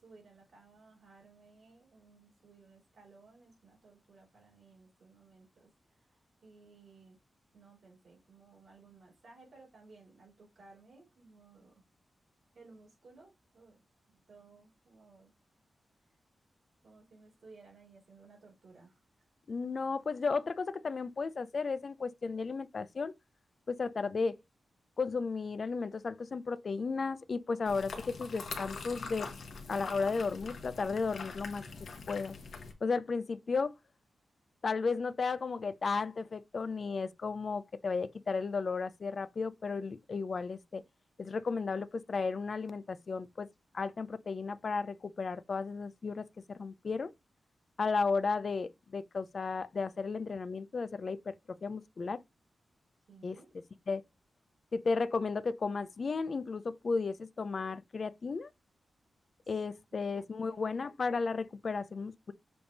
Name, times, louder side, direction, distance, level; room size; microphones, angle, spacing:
voice 1, 0.0-5.7 6.0-7.2 7.5-11.8 12.5-13.8 14.3-15.3 16.0-16.1 16.8-19.0 53.1-53.5 59.4-59.5 59.9-60.8, right 3 dB, 50° right, 3.7 m, -59 dB
voice 2, 19.5-23.1 23.7-24.4 25.0-29.3 29.7-31.6 32.1-32.3 32.8-33.7 34.6-40.8 41.2-43.5 43.7-47.1 47.8-51.4 51.6-52.2 53.2-53.4 53.9-54.0 54.7-58.5 59.5-62.3, left 4 dB, 45° left, 0.4 m, -34 dB
sound 1, 27.7-32.7, left 4 dB, 65° left, 1.2 m, -43 dB
7.0 x 3.4 x 4.0 m
wide cardioid pair, 165°, 0 cm